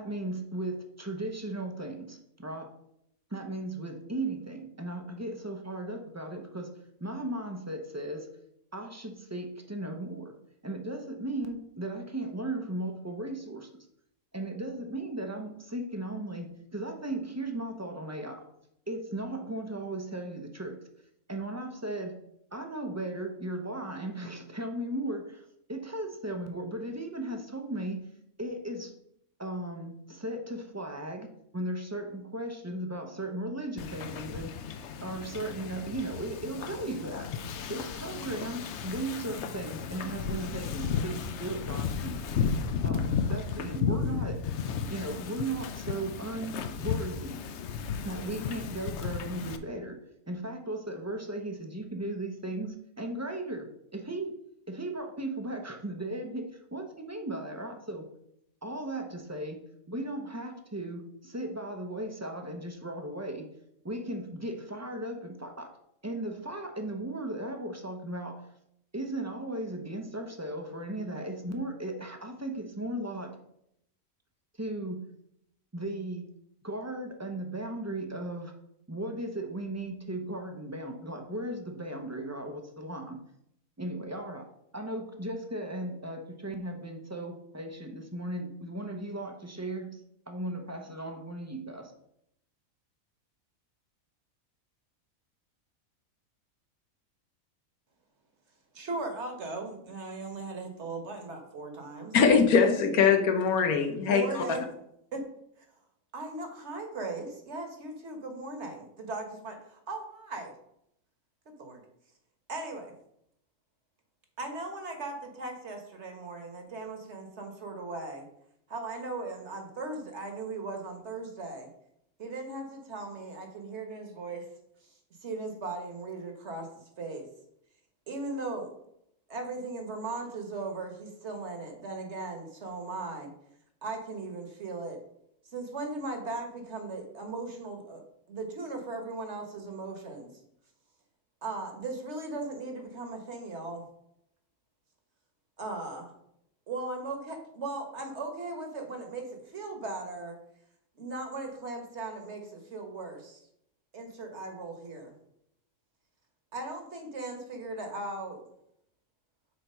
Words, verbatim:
That means with traditional things, right? That means with anything. And I, I get so fired up about it because my mindset says I should seek to know more. And it doesn't mean that I can't learn from multiple resources. And it doesn't mean that I'm seeking only, because I think, here's my thought on A I. It's not going to always tell you the truth. And when I've said, I know better, you're lying, tell me more, it does tell me more. But it even has told me it is um, set to flag when there's certain questions about certain religion even, or certain, you know, it, it'll tell you that. It's programmed to do certain things, and it has limitations to do it by. Um, that's the thing. We're not, you know, we're not so unworthy that we can't go further and do better. In fact, what's that verse say? He says, you can do these things and greater. If he, if he brought people back from the dead, he, what's he mean by that, right? So, all that to say, we don't have to sit by the wayside and just rot away. We can get fired up and fight. And the fight and the war that Albert's talking about isn't always against ourselves or any of that. It's more, it, I think it's more like to the guard and the boundary of what is it we need to guard and bound. Like, where's the boundary, right? What's the line? Anyway, all right. I know Jessica and uh, Katrine have been so patient this morning. Would one of you like to share? I'm going to pass it on to one of you guys. Sure, I'll go. I only had to hit the little button about four times. Hey, Jessica. Good morning. Hey, Claire. I know. Hi, Grace. Yes, you too. Good morning. The dog just went, oh, hi. Good Lord. Anyway. I know when I got the text yesterday morning that Dan was feeling some sort of way. Hell, I know him on Thursday. I knew he was on Thursday. He didn't have to tell me. I can hear it in his voice, see it in his body, and read it across his face. Even though everything in Vermont is over, he's still in it. Then again, so am I. I can even feel it. Since when did my back become the emotional, uh, the tuner for everyone else's emotions? Uh, this really doesn't need to become a thing, y'all. Uh, well, I'm okay. Well, I'm okay with it when it makes it feel better, not when it clamps down and makes it feel worse. Insert eye roll here. I don't think Dan's figured out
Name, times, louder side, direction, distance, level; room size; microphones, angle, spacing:
voice 1, 0.0-2.7 3.3-6.7 7.0-8.3 8.7-10.3 10.6-13.7 14.3-18.4 18.9-20.8 21.3-22.2 22.5-25.4 25.7-28.1 28.4-28.9 29.4-34.5 35.0-37.3 37.7-42.2 42.8-44.4 44.9-47.4 48.0-50.0 50.3-54.3 54.7-58.0 58.6-59.6 59.9-63.5 63.8-65.7 66.0-68.4 68.9-73.4 74.6-75.0 75.7-76.2 76.6-78.5 78.9-83.2 83.8-84.5 84.7-90.0 90.3-91.9, right 1 dB, 15° right, 0.6 m, -36 dB
Wind / Ocean, 33.8-49.6, left 6 dB, 60° left, 0.8 m, -34 dB
voice 2, 98.7-102.2 104.0-104.6 105.1-105.2 106.1-110.5 111.5-111.8 112.5-112.9 114.4-118.3 118.7-121.7 122.2-124.5 125.2-126.7 127.0-127.3 128.1-128.7 129.3-133.3 133.8-135.0 135.5-138.0 138.3-140.3 141.4-143.8 145.6-146.1 146.7-150.4 151.0-153.4 153.9-155.1 156.5-158.4, right 3 dB, 50° right, 1.6 m, -38 dB
voice 3, 102.1-104.6, left 5 dB, 85° left, 1.3 m, -22 dB
6.5 x 4.5 x 5.5 m
omnidirectional pair, 1.5 m